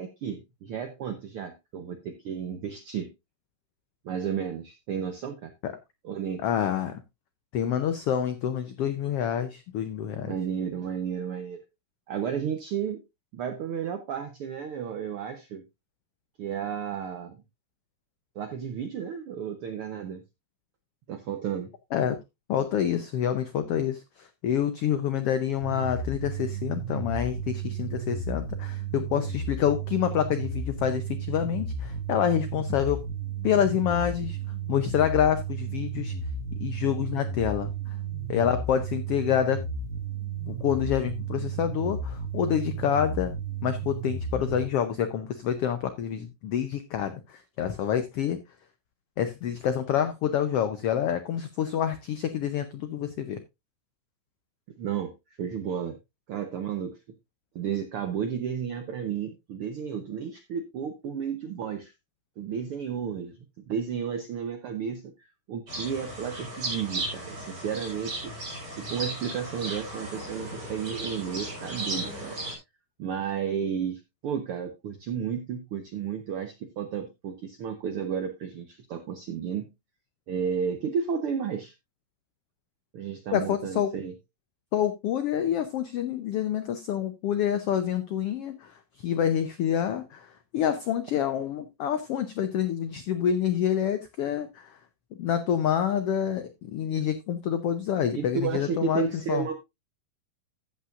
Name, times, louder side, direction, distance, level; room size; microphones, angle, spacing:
voice 1, 0.0-3.1 4.0-5.5 6.0-6.4 10.2-11.6 12.1-13.0 13.3-15.6 16.4-17.4 18.3-20.2 21.1-21.7 54.8-55.1 55.4-56.0 56.3-57.0 57.5-61.9 62.4-63.4 63.7-65.1 65.5-68.3 68.7-72.4 73.0-79.7 80.3-81.7 82.9-84.1 98.1-99.5, right 7 dB, 80° right, 1.2 m, -32 dB
voice 2, 6.4-7.0 7.5-10.3 21.9-22.2 22.5-33.0 33.4-34.4 34.7-36.1 36.6-37.7 38.3-39.6 40.5-43.4 43.6-48.4 49.2-53.4 83.3-83.9 84.7-94.8 95.2-99.5, left 9 dB, 85° left, 1.3 m, -27 dB
sound 1, 25.6-44.6, right 5 dB, 55° left, 0.8 m, -33 dB
sound 2, 65.7-72.5, right 1 dB, 30° right, 3.8 m, -36 dB
13.5 x 8.5 x 2.5 m
omnidirectional pair, 3.7 m